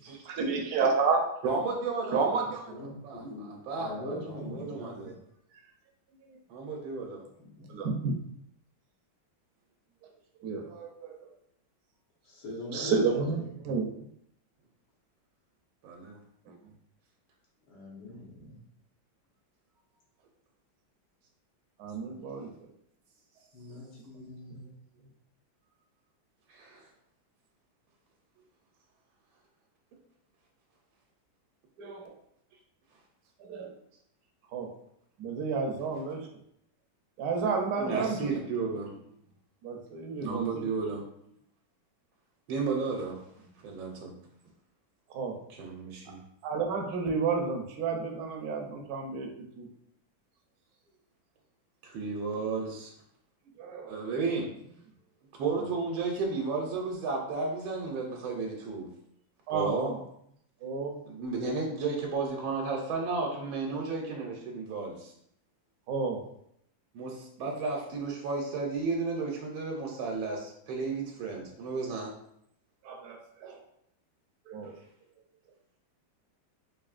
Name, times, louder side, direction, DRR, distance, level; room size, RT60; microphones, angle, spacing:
voice 1, 0.3-1.2 2.1-2.9 3.2-3.3 4.4-4.6 7.7-8.2 10.4-11.2 12.7-14.0 16.5-16.6 18.4-18.5 21.8-22.5 24.2-24.3 31.8-32.1 33.4-33.7 34.5-34.7 35.2-36.3 37.2-38.4 39.6-40.6 45.1-45.4 46.1-46.2 46.4-49.3 49.6-49.7 53.6-54.0 54.2-54.3 55.6-55.7 59.5-60.0 60.6-61.0 65.9-66.2 72.8-73.6 74.5-74.7, right 5 dB, 70° right, 2 dB, 0.9 m, -31 dB
voice 2, 1.4-2.3 3.0-5.1 6.5-7.2 15.8-16.2 26.5-26.9 37.8-38.9 40.2-41.0 42.5-43.2 43.6-44.1 45.5-46.2 51.8-52.9 53.9-54.5 55.4-58.9 59.5-60.0 61.1-65.1 66.9-72.1, right 4 dB, 90° right, -1 dB, 1.5 m, -33 dB
voice 3, 2.8-3.5 3.8-5.1 7.4-7.7 12.3-13.4 17.7-18.5 23.5-24.7, left 2 dB, 80° left, -5 dB, 2.1 m, -41 dB
5.0 x 2.7 x 2.4 m, 0.72 s
omnidirectional pair, 2.1 m